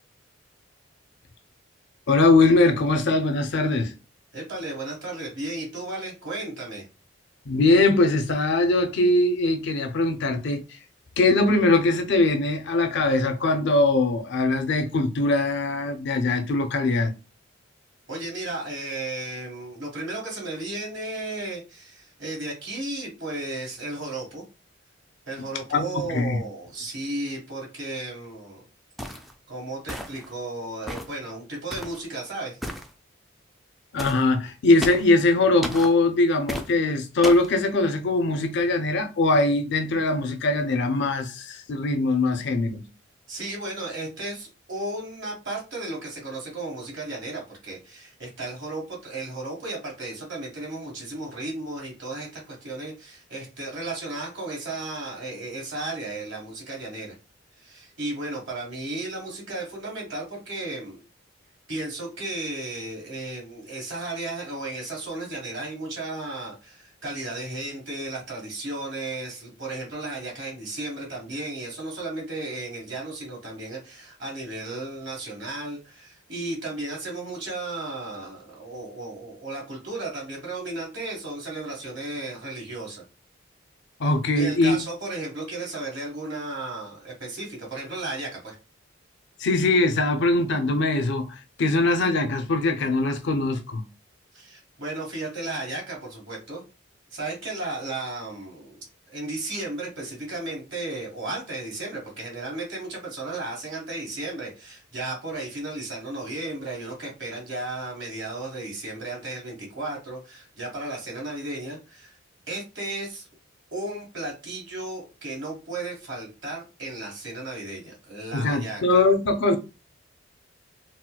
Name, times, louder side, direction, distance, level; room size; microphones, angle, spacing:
voice 1, 2.1-3.9 7.5-10.6 11.2-17.1 25.7-26.4 33.9-42.9 84.0-84.8 89.4-93.8 118.3-119.6, left 2 dB, 65° left, 0.5 m, -21 dB
voice 2, 4.3-6.9 18.1-24.4 25.3-28.6 29.5-32.6 43.3-57.1 57.6-61.0 61.7-83.0 84.3-88.6 94.3-96.6 97.1-112.1 112.5-113.2 113.7-119.0, right 2 dB, 65° right, 1.6 m, -34 dB
sound 1, 29.0-29.3 29.9-30.3 30.9-31.2 31.7-32.0 32.6-32.9 34.0-34.2 34.8-35.1 35.6-35.9 36.5-36.7 37.2-37.5, equal, ahead, 0.3 m, -33 dB
4.2 x 2.1 x 2.2 m
head